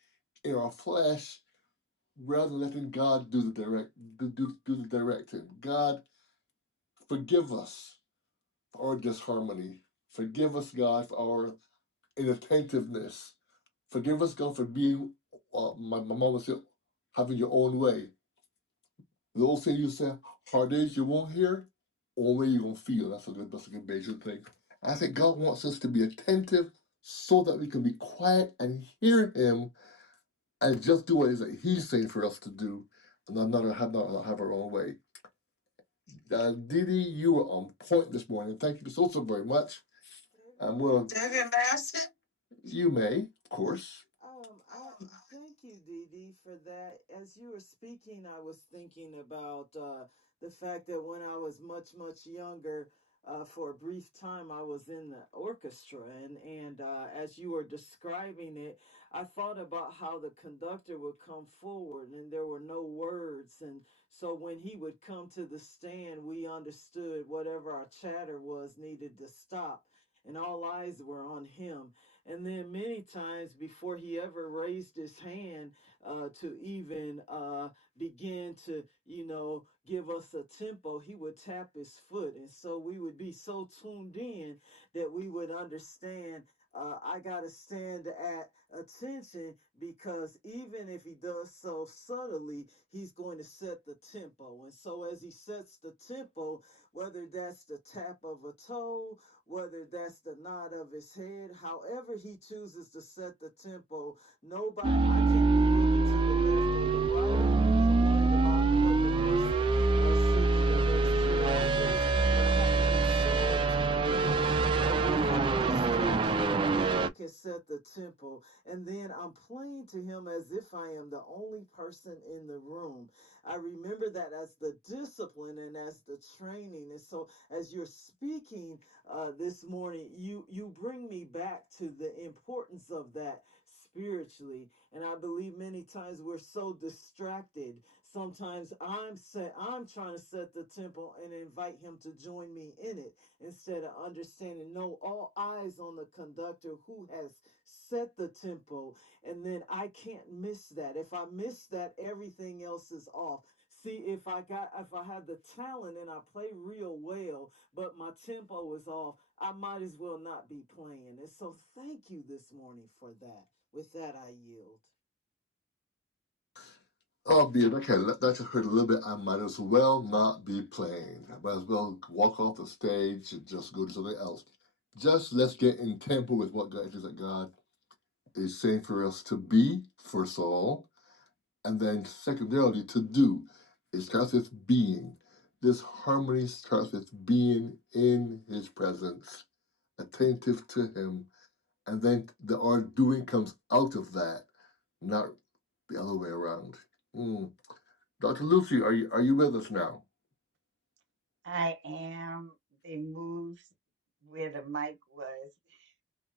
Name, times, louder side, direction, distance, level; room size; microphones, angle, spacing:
voice 1, 0.4-1.4 2.2-6.0 7.1-7.9 8.7-9.8 10.1-11.5 12.2-13.3 13.9-15.1 15.5-16.6 17.1-18.1 19.3-21.6 22.2-24.4 24.8-26.7 27.0-30.0 30.6-32.8 33.3-34.9 36.1-39.8 40.6-42.1 42.6-44.0 44.7-45.0 166.6-166.7 167.2-174.4 175.0-177.5 178.3-180.8 181.6-183.5 183.9-185.1 185.6-189.4 190.0-191.2 191.9-194.4 195.0-195.3 195.9-196.8 197.1-197.5 198.2-200.0, left 3 dB, 65° left, 1.1 m, -29 dB
voice 2, 40.4-41.4 44.2-50.1 50.4-52.9 53.2-69.8 70.2-86.4 86.7-163.4 163.7-164.8, right 1 dB, 40° left, 1.4 m, -42 dB
sound 1, 104.8-117.1, right 3 dB, 30° right, 0.3 m, -25 dB
voice 3, 201.4-202.5 202.8-203.6 204.2-206.0, right 3 dB, 90° right, 0.7 m, -37 dB
2.8 x 2.7 x 2.4 m
head